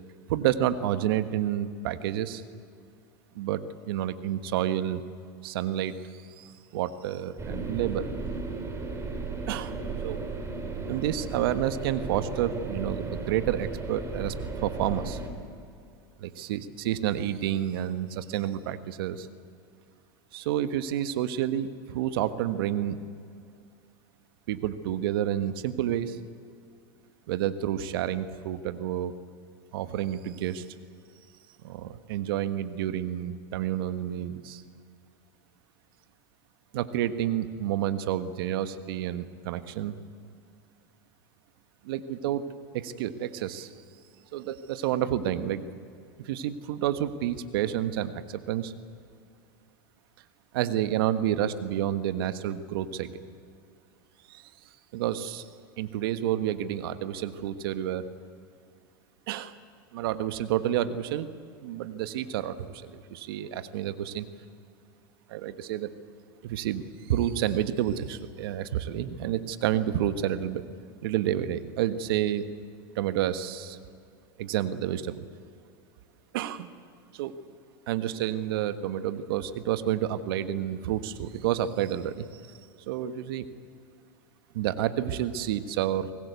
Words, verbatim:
Food does not originate in packages, but you know like in soil, sunlight, water and labor. And this awareness can foster you know a greater expert respect for farmers, like se- seasonal eating and sustainable practices. So if you see socially, fruits often bring people together in simple ways, whether through sharing fruit at work, offering it to guests, or enjoying it during communal meals, or creating moments of generosity and connection, like without excuse excess. So that, that's a wonderful thing. Like if you see, fruit also teach patience and acceptance, as they cannot be rushed beyond their natural growth cycle. Because in today's world, we are getting artificial fruits everywhere. Not artificial, totally artificial, but the seeds are artificial. If you see, ask me the question, I like to say that if you see fruits and vegetables, actually, yeah, especially, and it's coming to fruits a little bit, little day by day. I'll say tomato as example, the vegetable. So I'm just telling the tomato because it was going to apply it in fruits too. It was applied already. So if you see, the artificial seeds are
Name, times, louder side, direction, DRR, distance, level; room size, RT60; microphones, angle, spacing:
voice 1, 0.3-2.4 3.3-5.0 5.4-8.1 9.5-9.8 10.0-10.2 10.9-15.2 16.2-19.3 20.3-23.0 24.5-26.2 27.3-29.1 29.7-30.6 31.6-34.6 36.7-40.0 41.8-42.4 42.7-43.7 44.3-45.6 46.2-48.7 50.5-53.2 54.3-54.5 54.9-55.5 55.8-58.1 59.3-59.5 59.9-61.3 61.6-64.3 65.3-65.9 66.4-70.6 71.0-72.4 72.9-73.8 74.4-75.2 76.3-76.7 77.1-77.3 77.9-82.4 82.9-83.5 84.5-86.1, right 11 dB, 75° right, 12 dB, 1.4 m, -29 dB
sound 1, 7.4-15.3, right 3 dB, 20° right, 3.7 m, -35 dB
24.5 x 19.0 x 8.2 m, 2.4 s
hypercardioid pair, 110°, 12 cm